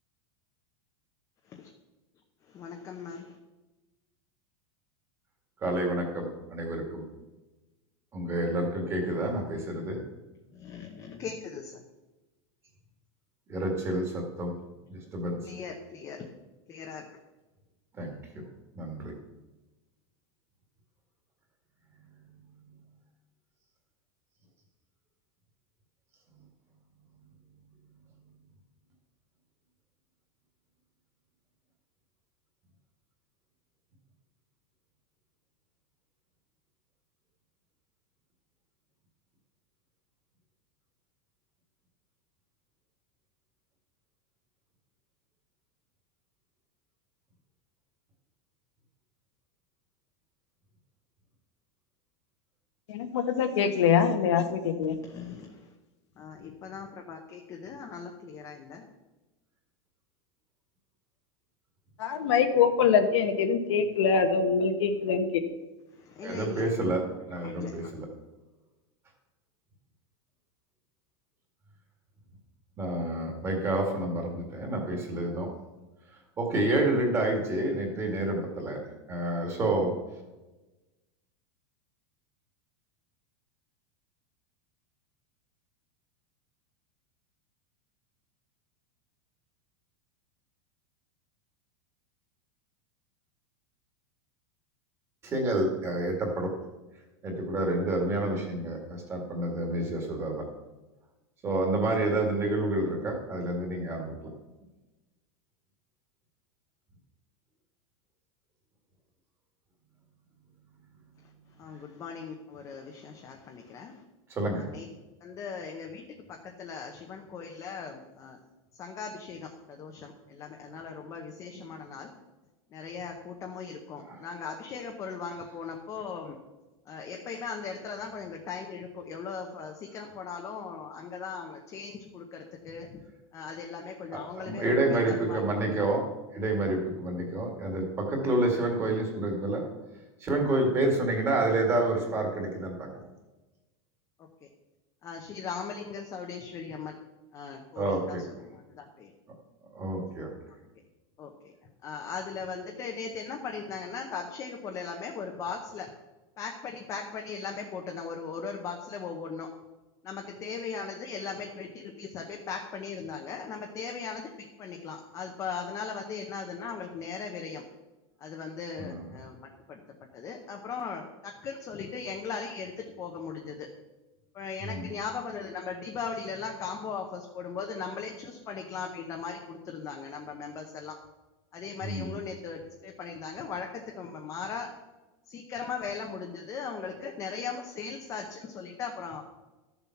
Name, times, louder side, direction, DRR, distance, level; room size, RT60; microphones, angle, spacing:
voice 1, 2.5-3.4 10.5-11.8 15.4-16.3 16.7-17.1 55.0-55.7 56.2-58.9 65.9-66.7 67.4-67.9 111.6-114.0 114.5-114.9 115.2-116.0 116.3-118.4 118.7-122.1 122.7-126.4 126.9-133.0 133.3-135.6 144.4-144.5 145.0-146.9 147.3-149.1 150.5-150.6 151.2-151.5 151.8-155.9 156.4-159.5 160.0-167.6 168.2-169.8 170.1-173.7 174.3-181.0 181.5-184.7 185.3-189.2, left 5 dB, 20° left, 2 dB, 0.9 m, -39 dB
voice 2, 5.6-7.0 8.1-10.0 13.5-14.5 14.9-15.4 17.9-18.1 18.7-19.1 66.2-67.0 67.3-68.1 72.8-75.5 76.4-78.8 79.1-79.9 95.2-96.5 97.2-100.4 101.4-104.1 114.3-114.7 124.1-124.2 134.4-136.0 136.3-139.6 140.2-142.9 147.8-148.2 149.7-150.3 168.8-169.0 174.7-174.9 181.8-182.1, right 2 dB, 15° right, 2 dB, 2.0 m, -29 dB
voice 3, 52.9-55.0 62.0-65.4, left 6 dB, 80° left, 7 dB, 1.4 m, -24 dB
13.0 x 7.1 x 5.9 m, 1.1 s
supercardioid pair, 170°, 15 cm